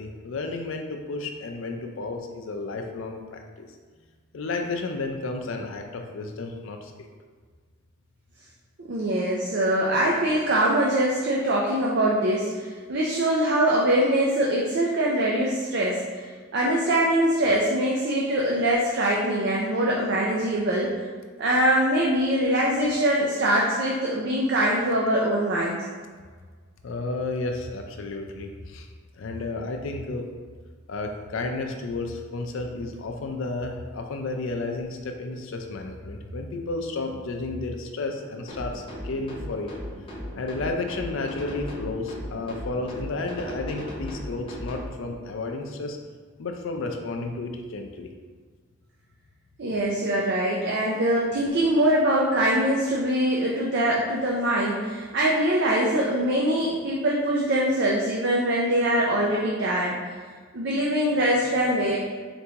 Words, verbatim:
Learning when to push and when to pause is a lifelong practice. Relaxation then comes an act of wisdom, not escape. Yes, uh, I feel calmer just uh, talking about this, which shows how awareness itself can reduce stress. Understanding stress makes it uh, less frightening and more manageable. Uh, maybe relaxation starts with being kind to our own minds. Uh, yes, absolutely. And uh, I think uh, uh, kindness towards oneself is often the often the realizing step in stress management. When people stop judging their stress and starts caring for it, and relaxation naturally flows uh, follows. In the end, I think peace grows not from avoiding stress, but from responding to it gently. Yes, you are right. And uh, thinking more about kindness to be to the to the mind, I realize uh, many people push themselves even when they are already tired, believing rest can wait.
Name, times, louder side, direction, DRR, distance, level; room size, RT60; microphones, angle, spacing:
voice 1, 0.0-3.7 4.3-6.9 26.8-28.9 29.2-30.2 30.9-39.7 40.4-46.0 46.4-48.1, left 3 dB, 65° left, 3 dB, 0.4 m, -32 dB
voice 2, 8.9-16.2 16.5-21.0 21.4-25.8 49.6-60.0 60.5-62.0, right 1 dB, 55° right, -3 dB, 0.5 m, -23 dB
sound 1, 38.5-44.9, equal, 25° left, 0.7 m, -37 dB
3.9 x 3.5 x 2.8 m, 1.5 s
head